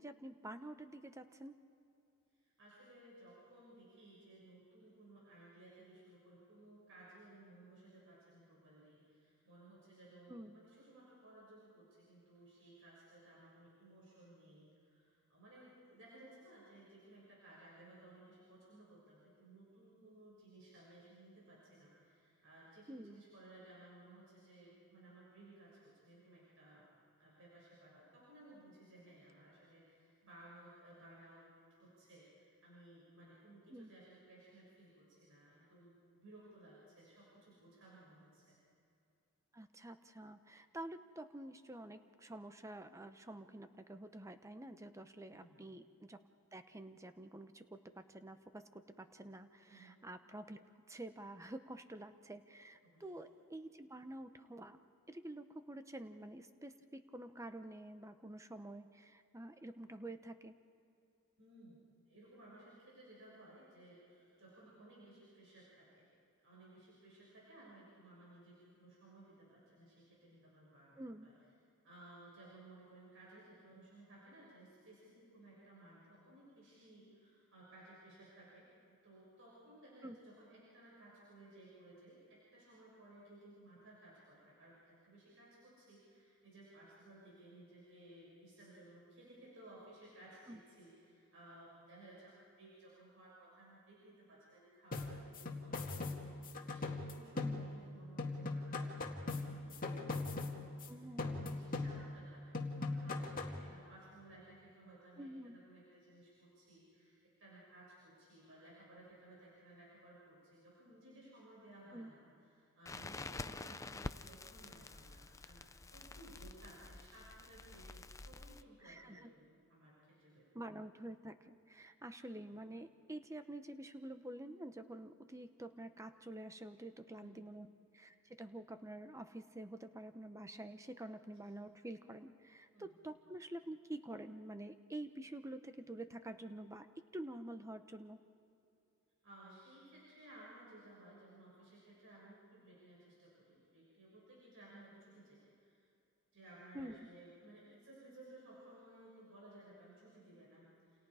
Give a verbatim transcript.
যে আপনি বার্নআউট এর দিকে যাচ্ছেন? আসলে যখন দেখি যে নতুন কোনো আইডিয়া থেকে শুরু করে কোনো কাজেই আমি মন বসাতে পারছি না প্রপারলি। মনে হচ্ছে যেন হুম, মানে শুধুমাত্র করার জন্য করছি কিন্তু সেই কাজটাতে আমার কোনো ইমোশন নেই। আ মানে দেখা যাচ্ছে না যে যেকোনো একটা কাজ আগে হয়তো অনেক বেশি পছন্দ করতাম। কিন্তু নতুন কোনো জিনিস আমি আসলে নিতে পারছি না। আ যেকোনো হুম, জিনিস করার আগে আমার মনে হচ্ছে যে মানে আমার ব্রেইন কাজ করছে না। এরকম একটা আ ব্যাপার-স্যাপার হয়। তখন আমি বুঝি যে হ্যাঁ, আমার আসলে বার্ন আউট আ বার্ন আউট হচ্ছে। আমি মানে কোনো হুম। কিছুতে আসলে প্যাশনেট ফিল করছি না। একদম বিরক্ত লাগাচ্ছে। সবকিছু বোঝা মনে হচ্ছে। আচ্ছা, আচ্ছা। তাহলে তো তখন নিশ্চয়ই অনেক সমস্যা আর সম্মুখীন আপনাকে হতে হয়, তাই না? যেহেতু আসলে হুম, আপনি যখন দেখেন যে আপনি কোন কিছু করতে পারছেন না, ফোকাস করতে পারছেন না, হু, হু। আ প্রবলেম হচ্ছে বা কষ্ট লাগছে। তো অবশ্যই। এই যে বার্ন আউট হওয়া, এটা কি লক্ষ্য করেছেন? মানে স্পেসিফিক কোনো কারণে বা কোনো সময় আ এরকমটা হয়ে থাকে? হুম, এরকম আমার সাথে ক্ষেত্রে যেটা হয় যে, যখন অনেক বেশি প্রেশার থাকে, অনেক বেশি প্রেশার থাকে আমি একদম আমার নিজেকে কোনো সময় দিতে পারছি না। সেক্ষেত্রে কিন্তু আমার বার্ন আউট হুম, হয়। আ যেমন মনে করেন কাজের ক্ষেত্রে অনেক সময় থাকে না যে, স্পেসিফিক কোনো একটা মান্থে অনেক বেশি আ কাজের প্রেশার থাকে। তো তখন দেখা হুম, যাচ্ছে যখন একটানা কাজ করে যাই, করে যাই, একটা সময় পরে গিয়ে কিন্তু মাথা কাজ করে না। কারণ এত বেশি কাজ করছি, নিজের পার্সোনাল দিকে নিজেকে বিশ্রাম যেমন খেতে, খেতেও অফিসের কাজ হুম, দেখছি। আ দেখা যাচ্ছে আমার ব্রেক যখন হওয়ার কথা আমি ব্রেক নিতে পারছি না যে খাবার খাবো, তখন দেখা যাচ্ছে হুম। তখন কিন্তু মনে হয় যে মাথা কাজ করে। ও! অনেক বেশি টানাটানা। খাওয়ার পরে পার্সোনাল লাইফ এর ক্ষেত্রে হয়তো আমি হুম, হুম, একটার উপর একটা জিনিস করছি, একটানা কাজ করছি বা লেখাপড়ার ক্ষেত্রে হয়তো একটানা লেখাপড়া করছি। যখন নিজেকে সময় দেয়া হয় হুম। না, আ নিজেকে সময় দেওয়ার জন্য যখন নেওয়া হয় না, আর প্রচুর বোঝা মানে শ্বাস-প্রশ্বাসের বেশি, তখনই কিন্তু আসলে আমার ক্ষেত্রে হয়ে থাকে। বার্নআউট হয়ে থাকে। আসলেই মানে এই যে আপনি যে বিষয়গুলো বললেন না, যখন অতিরিক্ত আপনার কাজ চলে আসে, অতিরিক্ত ক্লান্তি মনে হয়, সেটা হোক আপনার অফিসে, হতে পারে আপনার বাসায়, সে কারণে আপনি বার্নআউট ফিল করেন। তো হুম। তখন আসলে আপনি কি করেন? মানে এই বিষয়গুলো থেকে দূরে থাকার জন্য বা একটু নরমাল হওয়ার জন্য? আ সেই ক্ষেত্রে আমার যেটা হয় যেমন অফিসের ক্ষেত্রে আমি একটু ব্রেক নেয়ার চেষ্টা করি। ব্রেক নিয়ে বলতে কি যে আমি একটু ছুটি চাই। যে আমার হুম, আসলে মানে এক্সেস রিজন টা সবসময় তো বলা যায় না কারণ ছুটি দিবে না।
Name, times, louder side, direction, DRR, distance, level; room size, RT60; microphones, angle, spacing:
voice 1, 0.0-1.6 10.3-10.6 22.9-23.2 33.7-33.9 39.5-46.2 46.5-48.6 49.0-54.8 55.1-60.5 71.0-71.3 80.0-80.2 90.5-90.6 97.3-97.6 100.9-101.6 105.2-105.6 111.9-112.1 118.8-119.3 120.5-127.7 127.9-136.9 137.1-138.2 146.7-147.1, right 1 dB, 15° right, 9 dB, 0.9 m, -49 dB
voice 2, 2.4-26.9 27.2-38.6 45.3-45.7 49.7-50.0 52.8-53.1 61.4-66.1 66.4-71.3 71.8-120.4 122.5-122.6 127.1-127.4 132.7-132.9 139.2-145.8 146.3-150.7, right 1 dB, 65° right, -6 dB, 6.4 m, -59 dB
sound 1, 94.9-97.9 98.2-100.9 101.2-102.3 102.5-103.6, left 3 dB, 40° left, 2.0 m, -41 dB
Crackle, 112.9-118.6, left 2 dB, 15° left, 0.5 m, -48 dB
29.0 x 28.0 x 5.0 m, 2.6 s
head